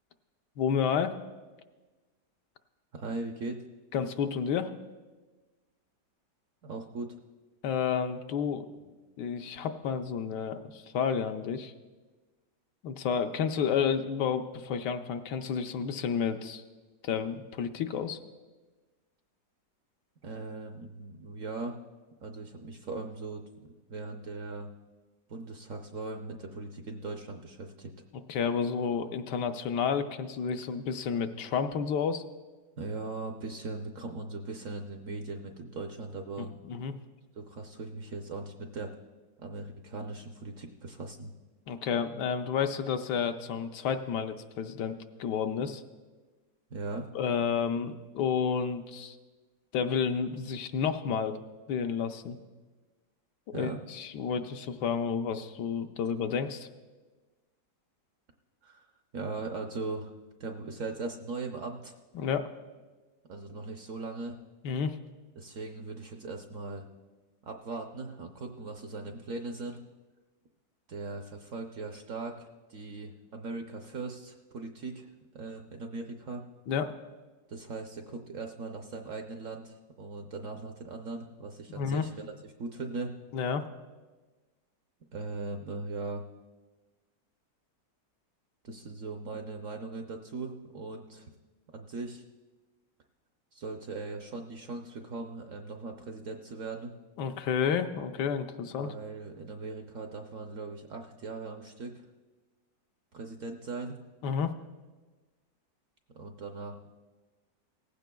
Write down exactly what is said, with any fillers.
Womir, hi. Hi, wie geht? Ganz gut und dir? Auch gut. Ähm, du, ich habe mal so eine Frage an dich. Und zwar, kennst du, äh, überhaupt, bevor ich anfange, kennst du dich so ein bisschen mit der Politik aus? Ähm, ja, also ich habe mich vor allem so während der Bundestagswahl mit der Politik in Deutschland beschäftigt. Okay, aber so international kennst du dich so ein bisschen mit Trump und so aus? Ja, ein bisschen bekommt man so ein bisschen in den Medien mit in Deutschland, aber Mhm. so krass tue ich mich jetzt auch nicht mit der amerikanischen Politik befassen. Okay, ähm, du weißt ja, dass er zum zweiten Mal jetzt Präsident geworden ist. Ja, Ähm, und der will sich nochmal wählen lassen. ja. Ich wollte dich so fragen, was du darüber denkst. Ja, also der ist ja jetzt erst neu im Amt, Ja. also noch nicht so lange. Mhm. Deswegen würde ich jetzt erstmal abwarten, ne, und gucken, was so seine Pläne sind. Der verfolgt ja stark die America First Politik äh, in Amerika. Ja. Das heißt, er guckt erstmal nach seinem eigenen Land und danach nach den anderen, was ich an sich Mhm. relativ gut finde. Ja. Ähm, äh, ja, das sind so meine Meinungen dazu. Und an sich sollte er ja schon die Chance bekommen, ähm, nochmal Präsident zu werden. Okay. Okay, interessant. Weil in Amerika darf man, glaube ich, acht Jahre am Stück Präsident sein. Mhm. Und danach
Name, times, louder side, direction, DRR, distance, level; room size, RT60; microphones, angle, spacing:
voice 1, 0.6-1.2 3.9-4.7 7.6-8.9 9.2-11.7 12.8-16.6 17.0-18.2 28.3-32.2 36.4-36.9 41.7-45.8 47.1-49.2 49.7-51.4 51.7-52.4 53.5-56.7 62.1-62.5 64.6-65.0 76.7-76.9 81.7-82.1 83.3-83.6 97.2-98.9 104.2-104.5, left 7 dB, 75° left, 7 dB, 1.2 m, -30 dB
voice 2, 2.9-3.6 6.6-7.2 20.2-21.8 22.2-23.4 23.9-24.7 25.3-27.9 32.8-36.5 37.3-38.9 39.4-41.3 46.7-47.1 53.5-53.8 58.6-58.8 59.1-60.1 60.4-61.9 63.3-64.4 65.4-66.9 67.4-69.8 70.9-75.1 75.3-76.4 77.5-82.3 82.6-83.1 85.1-86.2 88.6-91.3 91.7-92.2 93.5-96.9 98.8-102.0 103.1-104.0 106.1-106.9, right 3 dB, 60° right, 4 dB, 0.9 m, -39 dB
18.5 x 15.5 x 2.3 m, 1.3 s
omnidirectional pair, 1.9 m